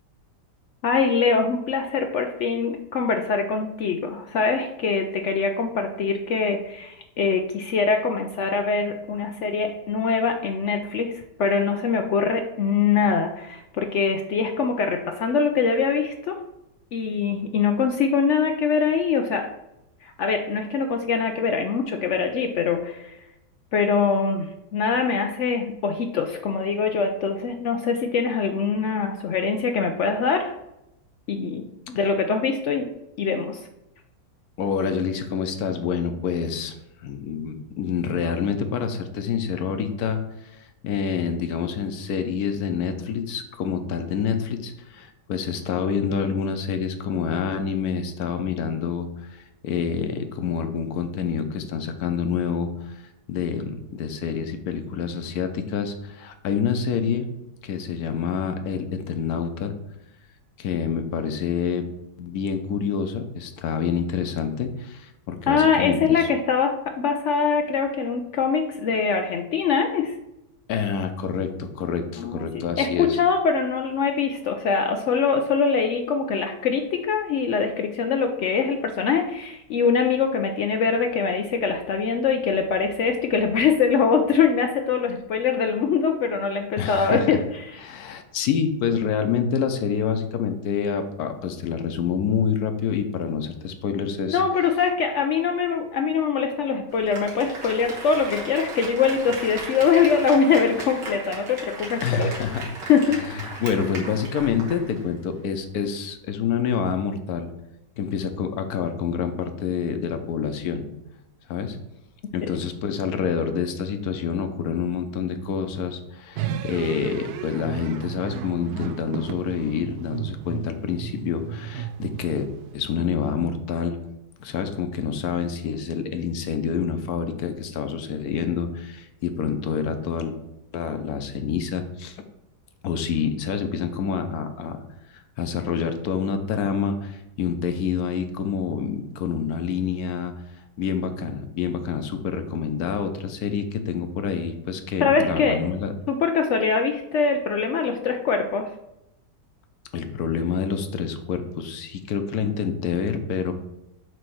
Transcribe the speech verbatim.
Ay, Leo, es un placer por fin conversar contigo. Sabes que te quería compartir que eh, quisiera comenzar a ver una serie nueva en Netflix, pero no se me ocurre nada, porque estoy es como que repasando lo que ya había visto y, y no consigo nada que ver ahí. O sea, a ver, no es que no consiga nada que ver, hay mucho que ver allí, pero pero nada me hace ojitos, como digo yo. Entonces no sé si tienes alguna sugerencia que me puedas dar y de lo que tú has visto y, y vemos. Hola, Yolixa, ¿cómo estás? Bueno, pues mm, realmente para serte sincero, ahorita, eh, digamos en series de Netflix, como tal de Netflix, pues he estado viendo algunas series como de anime, he estado mirando eh, como algún contenido que están sacando nuevo de, de series y películas asiáticas. Hay una serie que se llama El Eternauta, que me parece bien curiosa, está bien interesante, porque Ah, esa es básicamente la que es, estaba basada, creo que en un cómics de Argentina. ¿Es? ah, correcto, correcto, Ah, correcto, sí. He así es. escuchado, pero no, no he visto. O sea, solo, solo leí como que las críticas y la descripción de lo que es el personaje. Y un amigo que me tiene verde que me dice que la está viendo y que le parece esto y que le parece lo otro y me hace todos los spoilers del mundo, pero no la he empezado a ver. Sí, pues realmente la serie básicamente, ah, ah, pues te la resumo muy rápido y para no hacerte spoilers es, No, pero sabes que a mí no me, a mí no me molestan los spoilers. Me puedes spoilear todo lo que quieras, que yo igualito si decido verla la voy a ver completa. No te preocupes por eso. bueno, pues básicamente te cuento, es, es, es una nevada mortal que empieza a co- a acabar con gran parte de, de la población, ¿sabes? Ok. Entonces, pues alrededor de esta situación ocurren un montón de cosas, eh, pues la gente, ¿sabes? Como intentando sobrevivir, dándose cuenta al principio de que es una nevada mortal, ¿sabes? Como que no saben si es el, el incendio de una fábrica que estaba sucediendo y de pronto era toda la, la ceniza, o si, ¿sabes? Empiezan como a, a- a desarrollar toda una trama y un tejido ahí como con una línea bien bacana, bien bacana, súper recomendada. Otra serie que tengo por ahí, pues que ¿Sabes la verdad no me qué? la... ¿Tú por casualidad viste el problema de los tres cuerpos? El problema de los tres cuerpos, sí creo que la intenté ver, pero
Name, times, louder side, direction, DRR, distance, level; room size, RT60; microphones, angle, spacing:
voice 1, 0.8-16.4 16.9-19.5 20.0-23.2 23.7-30.5 31.3-31.6 31.9-32.8 33.2-33.7 65.5-70.1 72.2-72.4 72.8-87.9 94.3-102.3 102.9-103.6 145.0-145.6 146.1-148.7, left 5 dB, 90° left, 5 dB, 0.6 m, -23 dB
voice 2, 34.6-36.7 37.0-53.0 53.3-57.3 57.6-59.7 60.6-61.9 62.2-66.3 70.7-73.2 86.8-87.4 87.8-94.4 102.0-102.7 103.6-107.5 108.0-110.8 111.5-111.8 112.3-122.5 122.7-124.0 124.4-130.4 130.7-132.2 132.8-134.8 135.1-140.3 140.8-145.9 149.9-153.5, left 7 dB, 65° left, 7 dB, 1.2 m, -27 dB
Applause, 96.9-105.1 105.4-105.5, right 2 dB, 90° right, 2.3 m, -37 dB
metal balls spin in balloon ST, 116.4-122.7, right 9 dB, 70° right, 1.0 m, -34 dB
7.7 x 3.1 x 6.2 m, 0.87 s
omnidirectional pair, 1.9 m